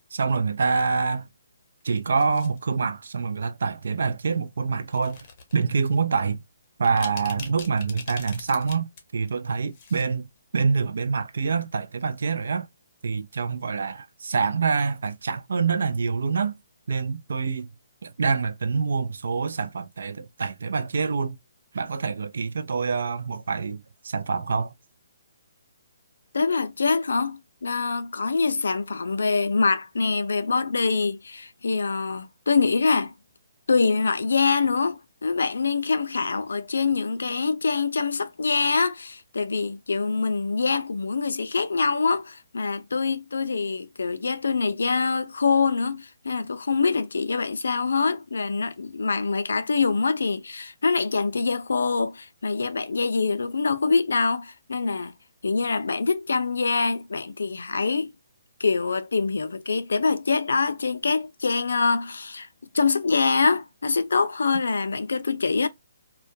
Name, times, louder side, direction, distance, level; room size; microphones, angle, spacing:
voice 1, 0.1-1.3 1.8-5.2 5.5-6.4 6.8-10.3 10.5-12.7 13.0-16.6 16.9-17.7 18.0-21.4 21.7-24.7, right 5 dB, 70° right, 0.4 m, -26 dB
sound 1, 1.8-2.6 3.4-3.6 4.9-5.6 6.0-6.1 6.6-9.0 9.3-10.1 10.4-10.5, left 5 dB, 35° left, 0.6 m, -42 dB
voice 2, 26.3-33.1 33.7-55.1 55.4-58.1 58.6-62.5 62.7-65.7, left 4 dB, 85° left, 0.4 m, -24 dB
2.2 x 2.1 x 2.6 m
hypercardioid pair, 155°, 0 cm